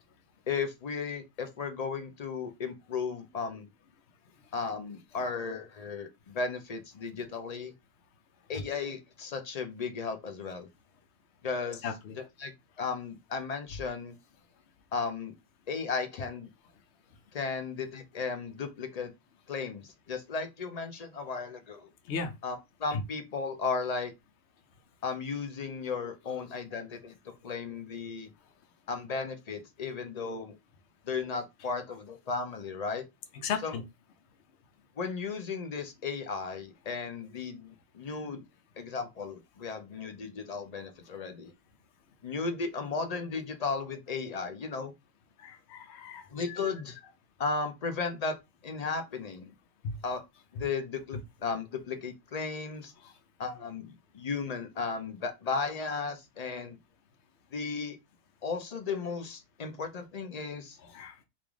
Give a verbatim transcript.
if we if we're going to improve um um our benefits digitally, A I is such a big help as well. Because Exactly. just like um I mentioned, um A I can can detect um duplicate claims. Just like you mentioned a while ago. Yeah. Um some people are like um using your own identity to claim the um benefits even though they're not part of the family, right? So Exactly. when using this A I and the new example, we have new digital benefits already. New di- a modern digital with A I, you know, we could um, prevent that in happening. Uh, the dupli- um, duplicate claims, um, human um, ba- bias, and the also the most important thing is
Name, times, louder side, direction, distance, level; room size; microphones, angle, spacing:
voice 1, 0.5-3.7 4.5-7.7 8.5-10.7 11.4-12.5 12.8-14.2 14.9-15.3 15.7-16.5 17.3-19.1 19.5-21.9 22.4-24.1 25.0-28.3 28.9-30.6 31.0-33.0 33.6-33.8 35.0-38.4 38.8-41.5 42.2-44.9 46.3-47.0 47.4-48.4 48.6-49.5 50.0-50.2 50.5-52.9 53.4-56.8 57.5-58.0 58.4-60.8, left 4 dB, 45° left, 0.6 m, -35 dB
voice 2, 11.8-12.1 22.1-22.3 22.9-23.0 33.4-33.8 45.4-46.2 49.8-49.9 60.9-61.2, left 6 dB, 75° left, 0.9 m, -35 dB
3.3 x 2.5 x 3.5 m
omnidirectional pair, 1.1 m